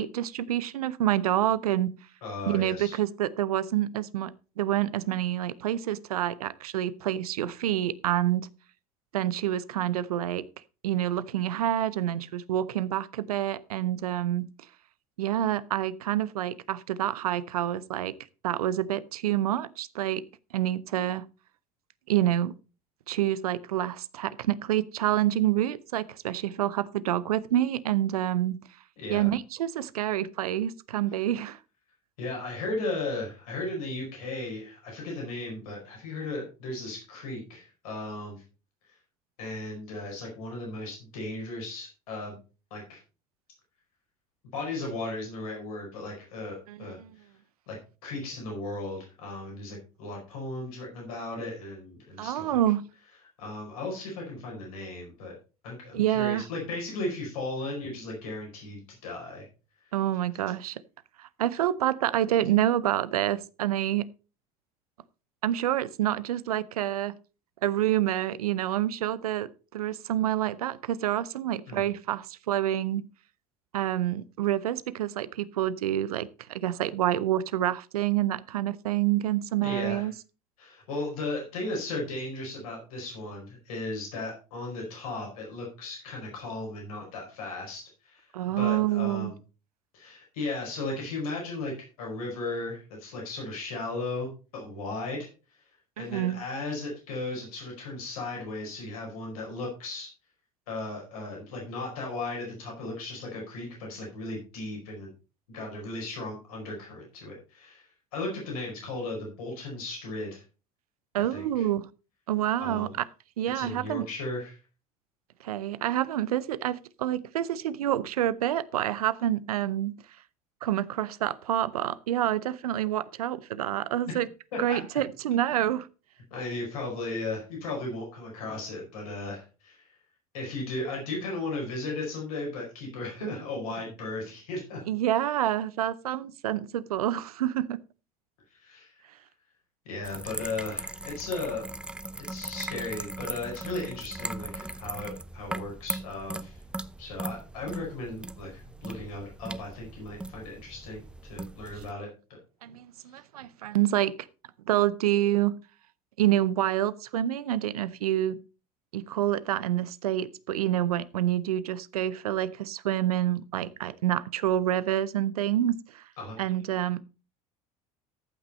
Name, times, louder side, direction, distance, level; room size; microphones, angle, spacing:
voice 1, 0.0-2.0 2.5-8.5 9.1-10.4 10.8-14.5 15.2-18.1 18.4-20.2 20.5-21.3 22.1-22.5 23.1-28.6 29.1-31.6 46.7-47.1 52.2-52.8 55.9-56.4 59.9-60.8 61.2-64.1 65.4-67.1 67.6-73.0 73.7-80.1 88.3-89.3 96.0-96.4 111.1-111.9 112.3-113.1 113.4-114.1 115.4-119.9 120.6-124.3 124.6-125.9 133.2-133.3 134.9-137.8 152.6-154.1 154.7-155.6 156.2-158.4 158.9-166.0 166.4-167.0, right 12 dB, 80° right, 0.6 m, -27 dB
voice 2, 2.2-3.0 29.0-29.3 31.1-31.2 32.2-38.4 38.9-39.0 39.4-42.4 42.7-43.0 44.5-47.0 47.7-47.8 48.0-52.6 53.4-55.3 55.6-59.4 71.7-71.8 79.6-80.1 80.6-89.3 89.9-95.3 96.0-100.1 100.7-105.1 105.5-110.4 111.3-111.7 112.6-112.9 113.5-114.6 124.5-124.8 125.5-125.6 126.3-129.9 130.3-134.8 138.5-139.0 139.8-141.7 142.2-146.6 147.0-151.0 151.3-152.1 153.1-153.2 166.2-166.4, left 2 dB, 75° left, 4.7 m, -36 dB
sound 1, 140.0-151.9, right 2 dB, 5° right, 0.6 m, -39 dB
14.0 x 6.0 x 4.2 m
hypercardioid pair, 70°, 19 cm